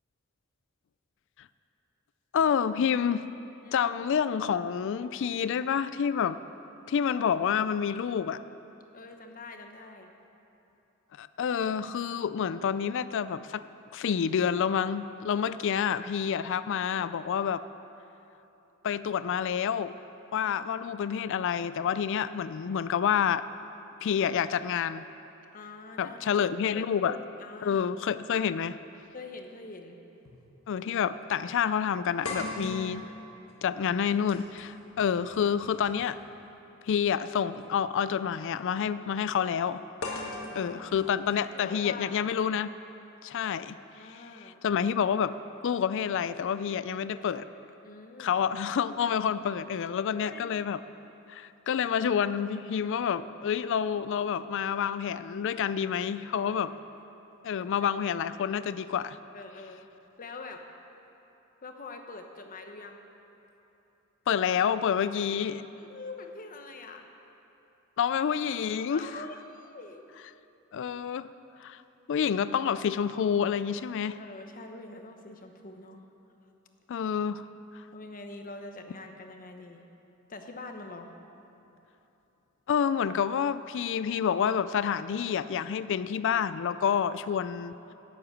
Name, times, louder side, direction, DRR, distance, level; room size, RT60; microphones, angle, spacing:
voice 1, 2.3-3.3 3.7-6.4 6.9-8.4 11.2-13.6 13.9-17.6 18.8-19.9 20.3-23.4 24.0-25.0 26.0-27.2 27.6-28.8 30.7-33.0 33.6-36.2 36.9-39.8 40.5-42.7 43.2-43.8 44.6-45.3 45.6-47.4 48.2-50.8 51.3-56.7 57.4-59.2 64.3-65.6 68.0-69.1 70.7-71.3 71.6-71.8 72.1-74.2 76.9-77.4 77.8-77.9 82.7-87.7, left 7 dB, 60° left, 14 dB, 0.4 m, -28 dB
voice 2, 8.9-10.1 15.3-15.5 20.4-20.5 25.5-26.5 26.7-27.9 29.1-30.0 32.5-33.2 40.3-42.1 43.9-44.5 47.8-48.3 50.1-50.6 56.4-56.7 59.3-59.8 60.2-60.6 61.6-63.0 65.1-65.4 65.8-67.1 68.9-70.0 74.1-76.0 77.9-79.8 80.3-81.1 87.8-87.9, left 3 dB, 40° left, 5 dB, 1.0 m, -45 dB
sound 1, 29.0-29.1 30.3-30.4 30.8-30.9 32.2-36.3 37.5-37.6 40.0-42.0, left 2 dB, 80° left, 1.6 m, -40 dB
11.5 x 7.9 x 8.5 m, 2.9 s
head